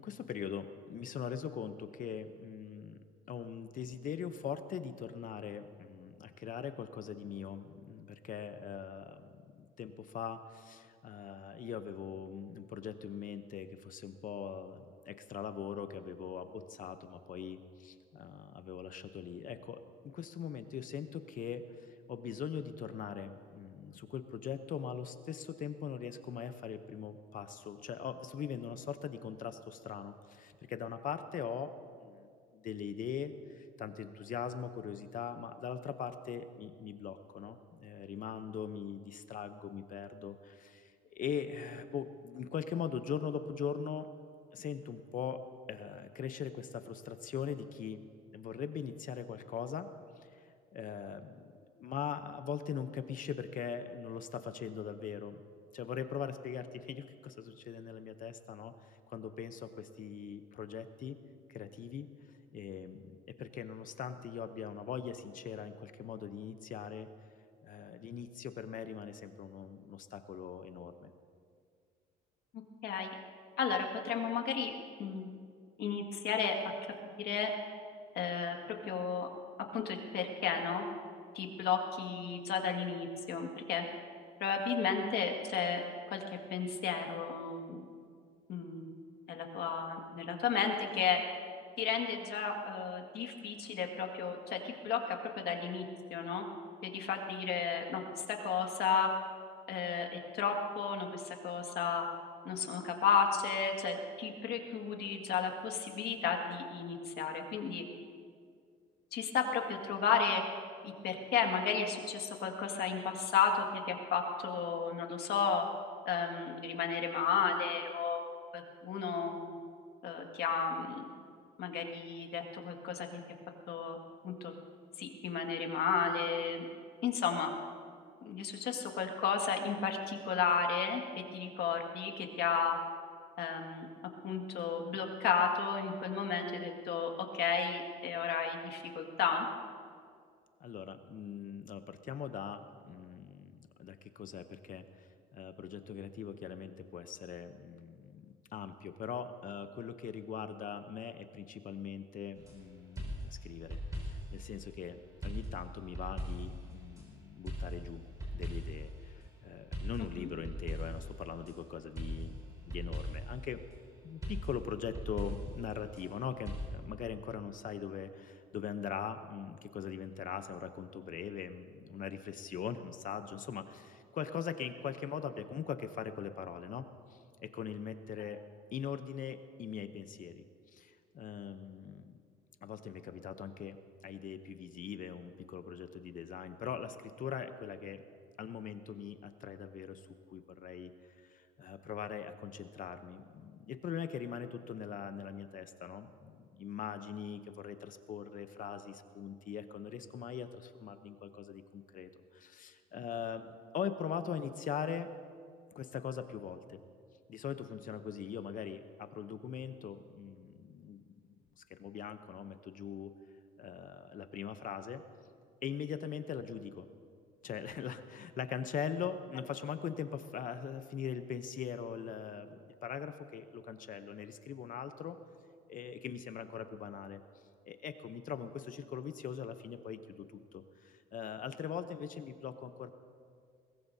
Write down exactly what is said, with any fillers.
In questo periodo mi sono reso conto che, mhmm, ho un desiderio forte di tornare, mhmm, a creare qualcosa di mio, mhmm, perché, ehm, tempo fa, ehm, io avevo un un progetto in mente che fosse un po' extra lavoro che avevo abbozzato, ma poi, ehm, avevo lasciato lì. Ecco, in questo momento io sento che ho bisogno di tornare, mhmm, su quel progetto, ma allo stesso tempo non riesco mai a fare il primo passo. Cioè ho sto vivendo una sorta di contrasto strano, perché da una parte ho, mhmm, delle idee, tanto entusiasmo, curiosità, ma dall'altra parte mi mi blocco, no, ehm, rimando, mi distraggo, mi perdo e, eh, boh, in qualche modo giorno dopo giorno sento un po', ehm, crescere questa frustrazione di chi vorrebbe iniziare qualcosa, ehm, ma a volte non capisce perché non lo sta facendo davvero. Cioè vorrei provare a spiegarti meglio che cosa succede nella mia testa, no, quando penso a questi progetti creativi, ehm, e perché nonostante io abbia una voglia sincera in qualche modo di iniziare, ehm, l'inizio per me rimane sempre uno un ostacolo enorme. Okay. Allora potremmo magari, mhmm, iniziare a capire, ehm, proprio appunto il perché, no, ti blocchi già dall'inizio, perché probabilmente c'è qualche pensiero, mhmm, nella tua nella tua mente che ti rende già, uhm, difficile proprio cioè ti blocca proprio dall'inizio, no, che ti fa dire: "No, questa cosa, ehm, è troppo, no, questa cosa non sono capace", cioè ti precludi già la possibilità di iniziare. Quindi ci sta proprio trovare il perché, magari è successo qualcosa in passato che ti ha fatto, non lo so, ehm, rimanere male o qualcuno, uhm, ti ha, mhmm, magari detto qualcosa che ti ha fatto appunto, sì, rimanere male. Insomma, mhmm, è successo qualcosa in particolare che ti ricordi, che ti ha, ehm, appunto bloccato in quel momento e hai detto: "Okay, e ora hai difficoltà?" Allora, mhmm, allora partiamo da mhmm, da che cos'è, perché, ehm, progetto creativo chiaramente può essere, mhmm, ampio, però, ehm, quello che riguarda me è principalmente, mhmm, scrivere. Nel senso che ogni tanto mi va di, mhmm, buttare giù delle idee. Ehm, non un Mh-mh. libro intero, eh, non sto parlando di qualcosa di di enorme, anche un piccolo progetto narrativo, no, che magari ancora non sai dove dove andrà, mhmm, che cosa diventerà, se è un racconto breve, mhmm, una riflessione, un saggio, insomma qualcosa che in qualche modo abbia comunque a che fare con le parole, no, e con il mettere in ordine i miei pensieri. Ehm, a volte mi è capitato anche a idee più visive, un piccolo progetto di design, però la scrittura è quella che al momento mi attrae davvero e su cui vorrei, ehm, provare a concentrarmi. Mhmm, il problema è che rimane tutto nella nella mia testa, no, immagini che vorrei trasporre, frasi, spunti, ecco, non riesco mai a trasformarli in qualcosa di concreto. Ehm, ho provato a iniziare questa cosa più volte. Di solito funziona così: io magari apro il documento, mhmm, schermo bianco, no, metto giù, ehm, la prima frase e immediatamente la giudico. Cioè la la cancello, non faccio manco in tempo a f a a finire il pensiero, il il paragrafo che lo cancello, ne riscrivo un altro, ehm, che mi sembra ancora più banale. E ecco, mi trovo in questo circolo vizioso e alla fine poi chiudo tutto. Ehm, altre volte invece mi blocco ancor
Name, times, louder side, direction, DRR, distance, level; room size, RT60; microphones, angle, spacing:
voice 1, 0.0-3.0 3.3-31.7 32.0-44.1 44.5-45.4 45.7-48.0 48.3-49.9 50.3-51.5 51.8-55.4 55.7-61.2 61.5-62.1 62.5-63.1 63.4-67.1 67.6-71.1 140.6-158.0 158.3-162.4 162.6-163.6 164.0-178.4 178.7-180.4 180.7-182.1 182.6-183.8 184.0-188.0 188.4-190.0 190.3-190.9 191.2-205.1 205.7-206.8 207.3-211.0 211.6-213.1 213.6-215.0 215.6-216.9 217.4-225.2 225.7-227.2 227.6-230.2 230.5-232.9, left 8 dB, 50° left, 10 dB, 0.8 m, -41 dB
voice 2, 73.6-74.7 75.0-75.3 75.8-76.6 77.2-77.5 78.2-79.3 79.7-80.8 81.3-83.8 84.4-85.8 86.1-86.2 86.5-87.8 88.5-88.9 89.3-91.2 91.8-95.8 96.1-96.4 96.8-99.1 99.7-102.1 102.4-107.8 109.1-110.4 110.8-115.6 116.1-119.6 120.0-121.1 121.6-123.2 123.7-124.0 124.2-124.5 125.0-126.6 127.0-127.5 128.2-131.0 131.3-132.8 133.4-133.9 134.2-139.5 160.2-160.3 178.2-178.3, left 7 dB, 70° left, 3 dB, 2.0 m, -33 dB
sound 1, 152.4-152.6 152.9-154.4 155.2-157.0 157.4-158.9 159.7-161.5 161.9-163.4 164.2-166.1 166.4-166.7, equal, 20° right, 5.2 m, -40 dB
22.0 x 20.0 x 2.8 m, 2.1 s
cardioid pair, 110°, 17 cm